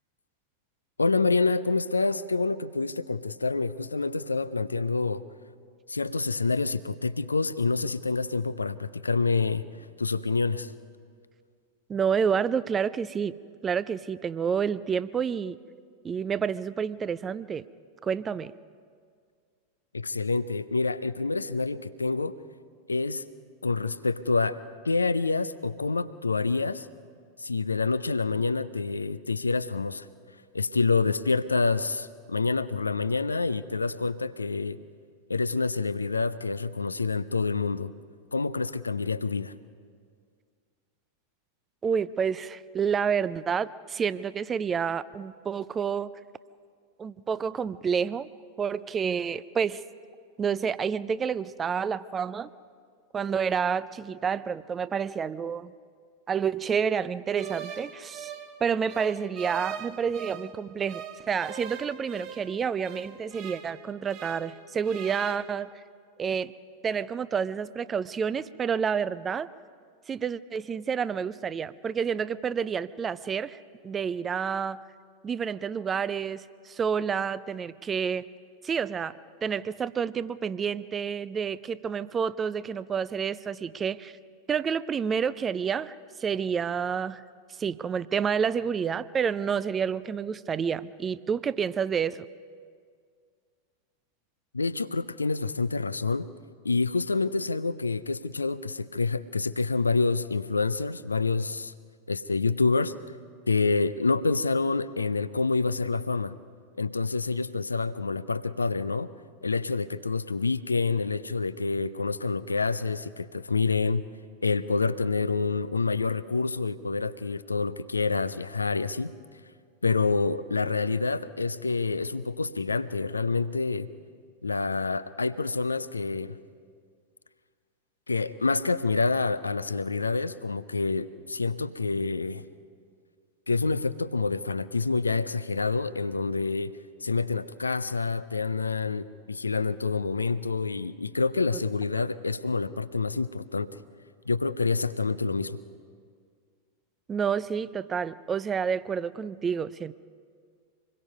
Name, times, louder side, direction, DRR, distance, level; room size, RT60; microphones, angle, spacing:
voice 1, 1.0-5.2 5.9-9.6 10.0-10.7 19.9-22.4 22.9-23.2 23.6-24.6 24.8-26.9 27.4-30.1 30.5-34.8 35.3-37.9 38.3-39.5 94.5-96.3 96.6-101.7 102.1-102.9 103.5-106.4 106.8-109.1 109.4-114.1 114.4-119.1 119.8-123.9 124.4-126.4 128.1-132.4 133.5-136.7 137.0-143.7 144.3-145.6, left 4 dB, 80° left, 15 dB, 0.6 m, -27 dB
voice 2, 11.9-13.4 13.6-15.6 16.0-17.6 18.0-18.5 41.8-46.1 47.0-48.3 48.6-49.8 50.4-52.5 53.1-55.7 56.3-58.3 58.6-65.7 66.2-66.5 66.8-69.5 70.1-73.6 73.8-74.8 75.2-78.2 78.6-79.2 79.4-84.1 84.5-85.9 86.2-87.2 87.6-92.3 147.1-149.9, right 7 dB, 20° right, 17 dB, 0.5 m, -29 dB
sound 1, 57.4-60.5 60.9-64.6 64.8-65.4, right 8 dB, 45° right, 1.5 m, -41 dB
26.0 x 21.5 x 5.4 m, 2.1 s
figure-of-eight pair, 90°, 0 cm